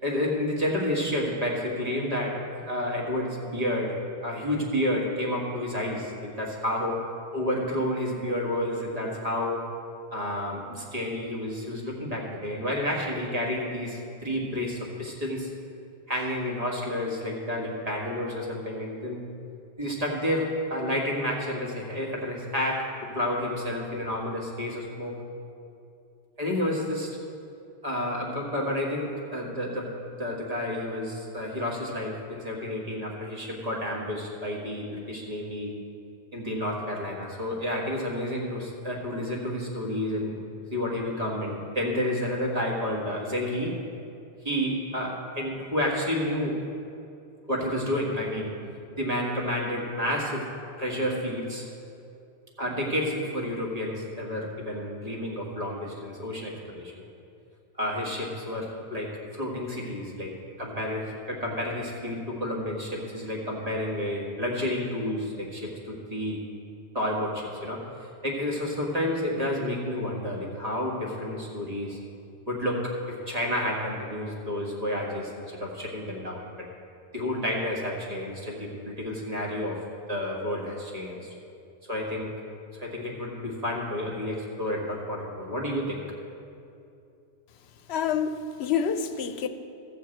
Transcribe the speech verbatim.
In, in the general history of the pets, they claim that uh, Edward's beard, a huge beard, came up to his eyes. Like that's how overgrown his beard was, and that's how um, skinny he was. He was looking back in the day. And while actually he carried these three brace of pistons hanging in hostlers like that, like bangalores or something. And then he stuck their uh, lighted match under his, under his hat to cloud himself in an ominous haze of smoke. I think he was just, uh, but, but but I think uh, the, the the the guy he was uh, he lost his life in seventeen eighteen after his ship got ambushed by the British Navy in the North Carolina. So yeah, I think it's amazing to s- uh, to listen to his stories and see what he become. And then there is another guy called uh, Zheng He, he uh, in, who actually knew what he was doing. I mean, the man commanded massive treasure fields uh, decades before Europeans ever even dreaming of long distance ocean exploration. Uh, his ships were like floating cities, like comparing, uh, comparing his fleet to Colombian ships is like comparing a luxury cruise like ships to three toy boat ships, you know. Like uh, so sometimes it does make me wonder like how different stories would look if China had continued those voyages instead of shutting them down. But the whole timelines have changed, and the political scenario of the world has changed. So I think so I think it would be fun to really explore and talk about it more. What do you think? Um, you know, speaking.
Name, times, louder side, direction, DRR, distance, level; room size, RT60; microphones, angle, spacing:
voice 1, 0.0-7.1 7.3-9.7 10.1-15.5 16.1-19.2 19.8-25.2 26.4-27.2 27.8-35.7 36.3-40.4 40.7-43.8 44.4-46.6 47.5-48.6 49.0-50.5 50.8-51.7 52.6-57.1 57.8-66.4 66.9-72.0 72.5-76.7 77.1-79.8 80.1-81.3 81.9-82.4 82.7-86.1, left 1 dB, 35° right, -3 dB, 1.7 m, -30 dB
voice 2, 87.9-89.5, left 7 dB, 75° left, 9 dB, 0.8 m, -27 dB
14.0 x 4.7 x 7.7 m, 2.7 s
omnidirectional pair, 1.1 m